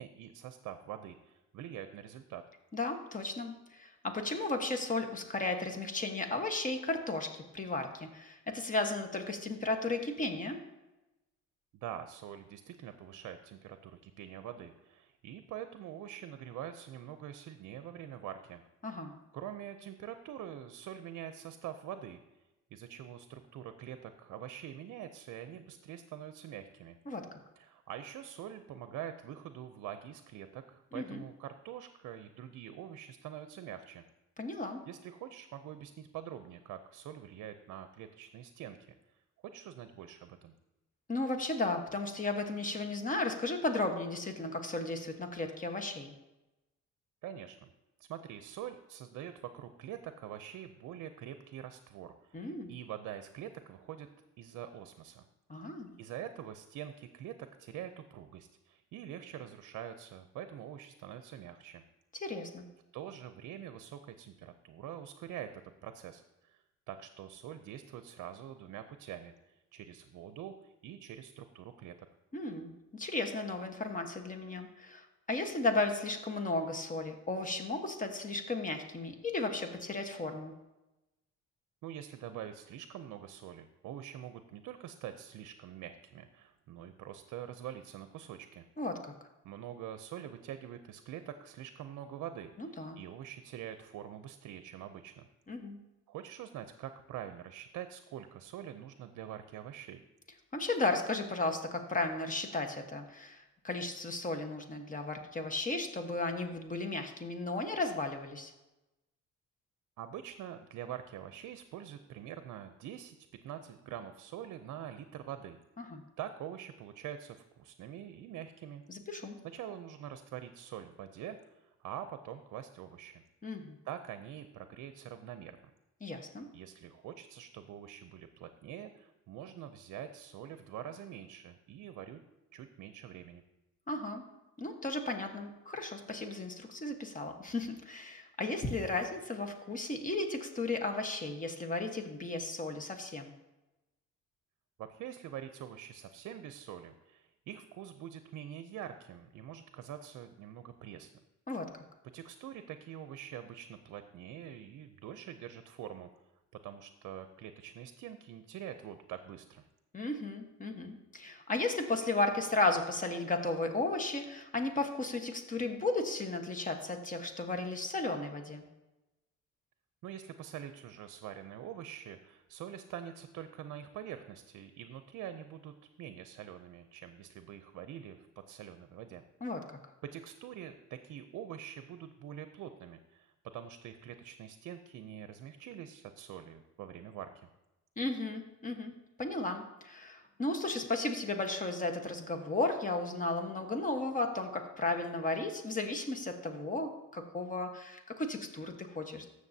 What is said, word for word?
и состав воды влияют на результат? Да, точно. А почему вообще соль ускоряет размягчение овощей и картошки при варке? Это связано только с температурой кипения? Да, соль действительно повышает температуру кипения воды, и поэтому овощи нагреваются немного сильнее во время варки. Ага. Кроме температуры, соль меняет состав воды, из-за чего структура клеток овощей меняется, и они быстрее становятся мягкими. Вот как. А еще соль помогает выходу влаги из клеток, поэтому Мгм. картошка и другие овощи становятся мягче. Поняла. Если хочешь, могу объяснить подробнее, как соль влияет на клеточные стенки. Хочешь узнать больше об этом? Ну, вообще да, потому что я об этом ничего не знаю. Расскажи подробнее, действительно, как соль действует на клетки овощей. Конечно. Смотри, соль создает вокруг клеток овощей более крепкий раствор, и М, вода из клеток выходит из-за осмоса. Ага, Из-за этого стенки клеток теряют упругость и легче разрушаются, поэтому овощи становятся мягче. интересно. В то же время высокая температура ускоряет этот процесс, так что соль действует сразу двумя путями– через воду и через структуру клеток. М, интересная новая информация для меня. А если добавить слишком много соли, овощи могут стать слишком мягкими или вообще потерять форму? Ну, если добавить слишком много соли, овощи могут не только стать слишком мягкими, но и просто развалиться на кусочки. Вот как. Много соли вытягивает из клеток слишком много воды, Ну да. и овощи теряют форму быстрее, чем обычно. Мгм. Хочешь узнать, как правильно рассчитать, сколько соли нужно для варки овощей? Вообще, да, расскажи, пожалуйста, как правильно рассчитать это количество соли нужное для варки овощей, чтобы они вот были мягкими, но не разваливались. Обычно для варки овощей используют примерно десять-пятнадцать граммов соли на литр воды. Ага, Так овощи получаются вкусными и мягкими. запишу. Сначала нужно растворить соль в воде, а потом класть овощи. Мгм. Так они прогреются равномерно. Ясно. Если хочется, чтобы овощи были плотнее, можно взять соли в два раза меньше и варю чуть меньше времени. Ага. Ну, тоже понятно. Хорошо, спасибо за инструкции, записала. А есть ли разница во вкусе или текстуре овощей, если варить их без соли совсем? Вообще, если варить овощи совсем без соли, их вкус будет менее ярким и может казаться немного пресным. Вот как. По текстуре такие овощи обычно плотнее и дольше держат форму, потому что клеточные стенки не теряют воду так быстро. Мгм, мгм. А если после варки сразу посолить готовые овощи, они по вкусу и текстуре будут сильно отличаться от тех, что варились в соленой воде? Но если посолить уже сваренные овощи, соль останется только на их поверхности, и внутри они будут менее солеными, чем если бы их варили в подсоленой воде. Вот как. По текстуре такие овощи будут более плотными, потому что их клеточные стенки не размягчились от соли во время варки. Мгм, мгм. Поняла. Ну, слушай, спасибо тебе большое за этот разговор. Я узнала много нового о том, как правильно варить, в зависимости от того, какого, какой текстуры ты хочешь.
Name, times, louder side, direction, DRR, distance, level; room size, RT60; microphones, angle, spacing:
voice 1, 0.0-2.4 11.8-18.6 19.0-22.2 22.7-27.0 27.6-34.0 34.9-38.9 39.4-40.5 47.2-47.7 48.0-54.1 54.4-55.2 56.0-61.8 62.9-65.5 65.8-71.9 81.8-88.7 89.4-95.3 96.1-100.0 110.0-113.2 113.4-115.6 116.2-118.8 119.5-123.2 123.8-125.6 126.5-132.2 132.5-133.4 144.8-151.1 152.1-156.1 156.6-159.7 170.0-175.7 176.0-179.2 180.0-187.5, right 10 dB, 75° right, 10 dB, 0.6 m, -45 dB
voice 2, 2.7-10.6 18.8-19.1 27.1-27.4 30.9-31.2 34.4-34.8 41.1-46.1 52.3-52.7 55.5-55.9 62.1-62.6 72.3-80.5 88.8-89.1 92.6-93.0 95.5-95.8 100.5-108.5 115.8-116.0 118.9-119.3 123.4-123.8 126.0-126.5 133.9-134.2 134.6-143.3 151.5-151.8 159.9-168.7 179.4-179.8 188.0-188.9 189.2-199.2, left 2 dB, 25° left, 6 dB, 1.2 m, -35 dB
14.5 x 6.4 x 2.7 m, 0.99 s
cardioid pair, 90°, 30 cm